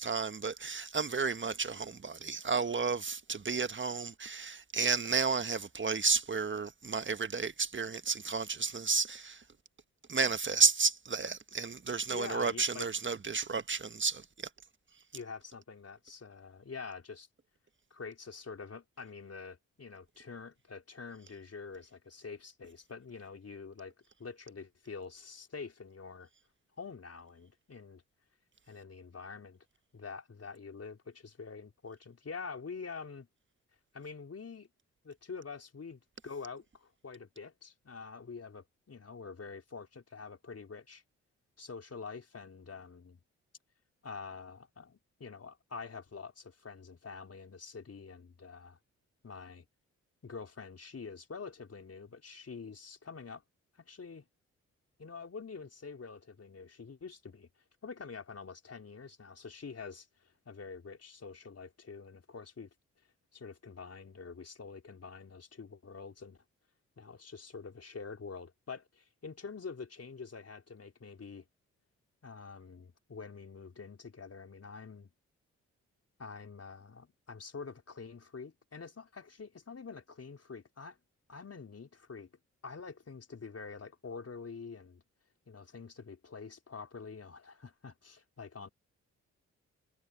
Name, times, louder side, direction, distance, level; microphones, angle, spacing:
voice 1, 0.0-9.4 10.1-14.5, right 5 dB, 35° right, 1.6 m, -32 dB
voice 2, 12.1-12.9 15.1-17.3 17.9-23.9 24.2-26.3 26.8-28.0 28.7-29.7 29.9-33.3 33.9-34.7 35.0-41.0 41.6-43.2 44.0-48.8 49.2-49.7 50.2-53.4 53.7-54.3 55.0-57.5 57.8-62.7 63.3-66.4 67.0-71.5 72.2-75.1 76.2-81.0 81.3-82.3 82.6-85.0 85.5-88.7, left 5 dB, 45° left, 4.1 m, -46 dB
hypercardioid pair, 40°, 35 cm